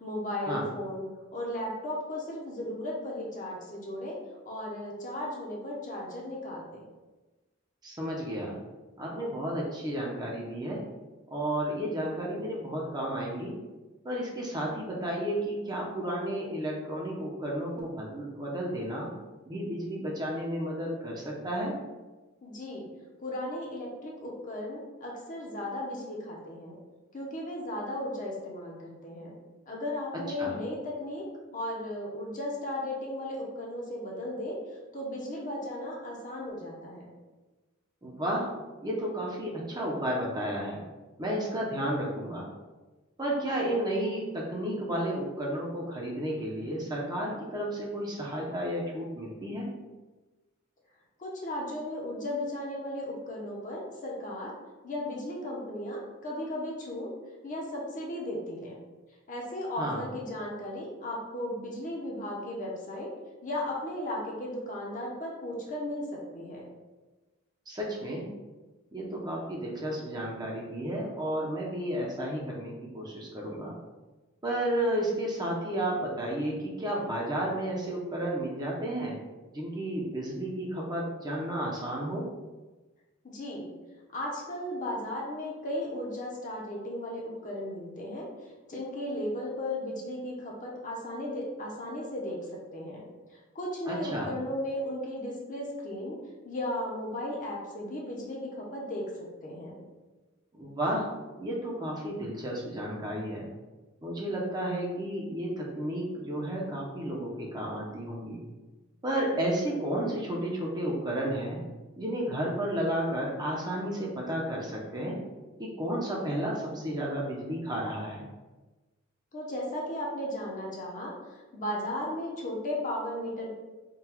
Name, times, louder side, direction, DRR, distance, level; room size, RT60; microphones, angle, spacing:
voice 1, 0.0-4.2 4.5-6.9 22.4-22.9 23.2-26.8 27.1-29.3 29.7-31.2 31.5-34.6 34.9-37.1 51.2-54.5 54.8-57.1 57.4-58.8 59.3-63.1 63.4-66.7 83.2-83.7 84.1-88.3 88.7-92.4 92.7-93.0 93.5-96.2 96.4-99.1 99.4-99.8 119.3-121.1 121.5-123.5, left 1 dB, 40° left, -3 dB, 0.8 m, -35 dB
voice 2, 7.8-8.6 9.0-10.8 11.3-13.5 14.0-19.1 19.5-21.7 30.4-30.6 38.0-38.5 38.8-40.8 41.2-42.5 43.2-49.7 59.8-60.1 67.7-68.3 68.9-73.7 74.4-79.1 79.5-82.2 93.9-94.3 100.5-101.1 101.4-103.5 104.0-108.4 109.0-111.6 112.0-115.2 115.6-118.2, right 1 dB, 20° right, -3 dB, 0.7 m, -32 dB
3.8 x 2.3 x 4.4 m, 1.2 s
head